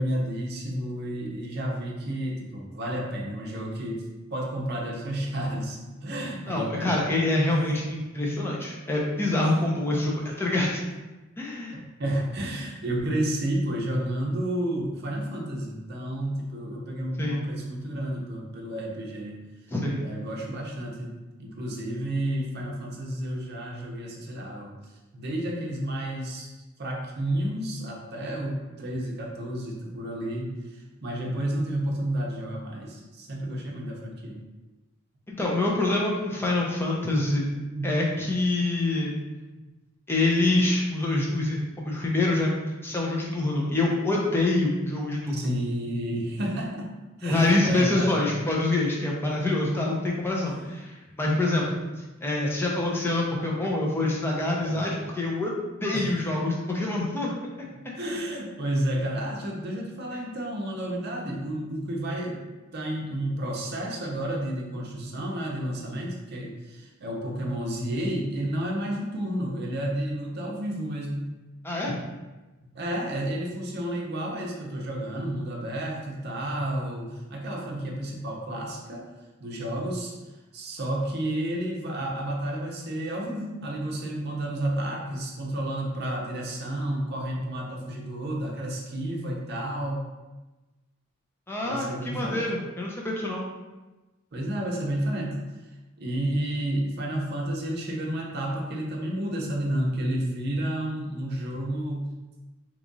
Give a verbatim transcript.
minhadíssimo e, e já vi que, tipo, vale a pena. É um jogo que tu pode comprar de olhos fechados. Não, cara, ele é realmente impressionante. É bizarro quão bom esse jogo é, tá ligado? Eu cresci, pô, jogando Final Fantasy. Então, tipo, eu, eu peguei um, um Sim, apreço muito grande pelo, pelo R P G. sim. É, eu gosto bastante. Inclusive, Final Fantasy eu já joguei assim, sei lá, desde aqueles mais fraquinhos até o treze, quatorze, por ali. Mas depois não tive oportunidade de jogar mais. Sempre gostei muito da franquia. Então, o meu problema com Final Fantasy é que eles, os, os, os primeiros, né, são de turno. E eu odeio jogo de turno. Sim. Com raríssimas exceções. Baldur's Gate, que é maravilhoso, tá? Não tem comparação. Mas, por exemplo, é, você já falou que você ama Pokémon, eu vou estragar a amizade porque eu odeio jogos de Pokémon. Pois é, cara. Ah, deixa, eu deixa eu te falar então uma novidade. O, o que vai estar em, em processo agora de, de construção, né, de lançamento, porque é o Pokémon Z A, ele não é mais de turno, ele é de luta ao vivo mesmo. Ah, é? É, é, ele funciona igual a esse que eu tô jogando, mundo aberto e tal, aquela franquia principal clássica dos jogos, só que ele, va- a, a batalha vai ser ao vivo. Ali você mandando os ataques, controlando para direção, correndo para um lado para fugir do outro, aquela esquiva e tal. Vai Ah, ser bem que diferente. maneiro. Eu não sabia disso, não. Pois é, vai ser bem diferente. E Final Fantasy ele chega numa etapa que ele também muda essa dinâmica, ele vira um, um jogo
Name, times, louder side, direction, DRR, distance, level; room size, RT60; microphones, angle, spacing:
voice 1, 0.0-7.0 7.5-7.8 12.0-19.4 20.0-21.1 21.4-24.8 25.1-26.5 26.8-34.4 37.7-38.0 45.3-46.9 47.2-48.2 50.4-50.7 54.6-54.9 55.9-56.1 57.7-62.4 62.7-71.3 72.7-79.0 79.4-80.1 80.5-90.0 91.6-92.4 94.3-95.4 96.0-102.1, right 1 dB, 50° right, -1 dB, 0.6 m, -31 dB
voice 2, 6.5-10.8 11.4-11.8 17.2-17.5 19.7-20.1 35.3-37.4 37.8-39.1 40.1-41.6 41.9-42.5 42.8-45.5 47.2-51.8 52.2-57.3 60.1-60.2 71.6-72.0 91.5-93.4, left 2 dB, 10° left, -3 dB, 0.5 m, -26 dB
3.0 x 2.4 x 3.8 m, 1.1 s
head